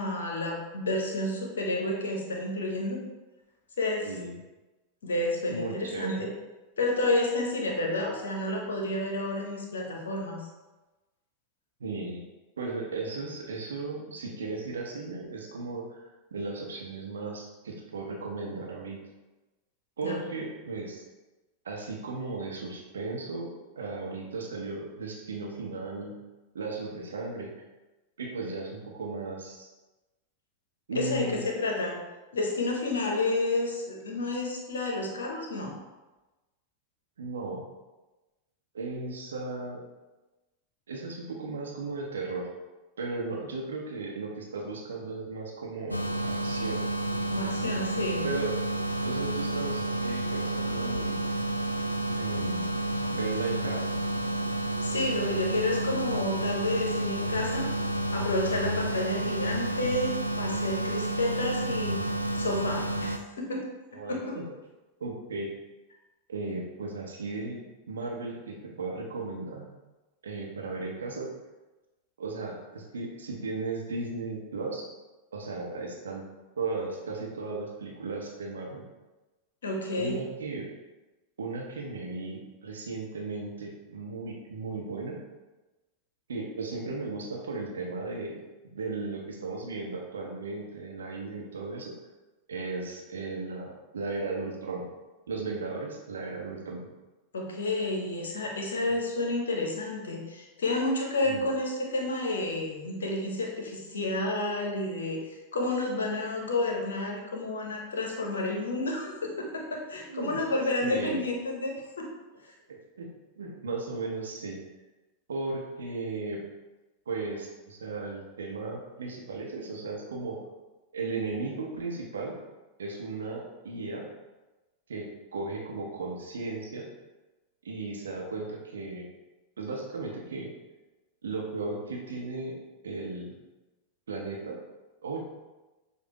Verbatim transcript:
a la versión superhéroe que están incluyendo. O sea, es, Sí, debe, suena muy chévere. interesante. Pero todavía está en cines, ¿verdad? O sea, no la podría ver ahora en mis plataformas. Y pues eso es, eso, si quieres ir a cine, es como de las opciones más que te puedo recomendar ahorita. No. Porque, pues, así como de suspenso, ahorita salió Destino Final, Lazos de Sangre, y pues ya es un poco más, ¿Esa de qué mm, se trata? ¿Destino Final es, no es la de los carros? No. no, esa, esa es un poco más como de terror, pero no, yo creo que lo que estás buscando es más como acción. Acción, sí. Pero, o sea, tú estás eh, pensando en, en verla en casa. Sí, lo que yo quiero es como tal vez ir en casa, aprovechar la pantalla gigante, hacer crispetas y sofá. Ah, ok. Eh, pues así de Marvel que te pueda recomendar eh, para ver en casa. O sea, es que si tienes Disney Plus, o sea, están todas, casi todas las películas de Marvel. Ok, Una que, una que me vi recientemente muy, muy buena, que pues siempre me gusta por el tema de, de lo que estamos viviendo actualmente, de la I A y todo eso, es el, la, la era de Ultron. Los Vengadores, la era de Ultron. ok, esa, esa suena interesante. Tiene mucho que ver Mm. con este tema de inteligencia artificial y de cómo nos van a gobernar y cómo van a transformar el mundo, cómo nos volverán Sí, dependientes de... más o menos sí, porque pues, o sea, el tema principal es eso, o sea, es como el enemigo principal es una I A que coge como conciencia y se da cuenta que, pues básicamente que lo peor que tiene el planeta, uy,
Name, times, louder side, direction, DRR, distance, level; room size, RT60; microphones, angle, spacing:
voice 1, 0.0-3.0 3.8-4.1 5.0-6.3 6.8-10.5 20.0-20.2 30.9-32.0 32.3-35.8 47.3-48.2 54.8-57.7 58.1-62.0 62.3-63.6 64.1-64.4 79.6-80.2 97.3-105.2 105.5-112.1 112.4-112.5, left 2 dB, 65° left, 1 dB, 0.8 m, -30 dB
voice 2, 4.0-4.4 5.5-6.2 11.8-12.2 12.6-16.0 16.3-19.0 20.0-21.0 21.6-26.1 26.5-27.5 28.2-29.7 30.9-31.4 37.2-37.7 38.7-39.8 40.9-42.5 43.0-46.9 48.2-48.6 49.0-51.2 52.1-52.7 53.1-53.9 63.9-64.4 65.0-65.5 66.3-67.6 67.9-69.7 70.2-71.3 72.2-74.9 75.3-76.2 76.6-78.8 80.0-80.7 81.4-85.2 86.3-91.9 92.5-94.8 95.3-96.9 98.9-99.0 101.2-101.4 110.1-110.4 110.8-111.2 113.0-113.1 113.4-114.6 115.3-116.4 117.1-120.4 120.9-122.4 122.8-124.0 124.9-126.8 127.6-129.1 129.6-130.5 131.2-132.6 132.8-133.3 134.1-134.6 135.0-135.2, right 3 dB, 65° right, -1 dB, 0.8 m, -36 dB
sound 1, 45.9-63.2, right 1 dB, 85° left, 0.3 m, -30 dB
6.7 x 2.4 x 3.0 m, 1.1 s
figure-of-eight pair, 90°, 0 cm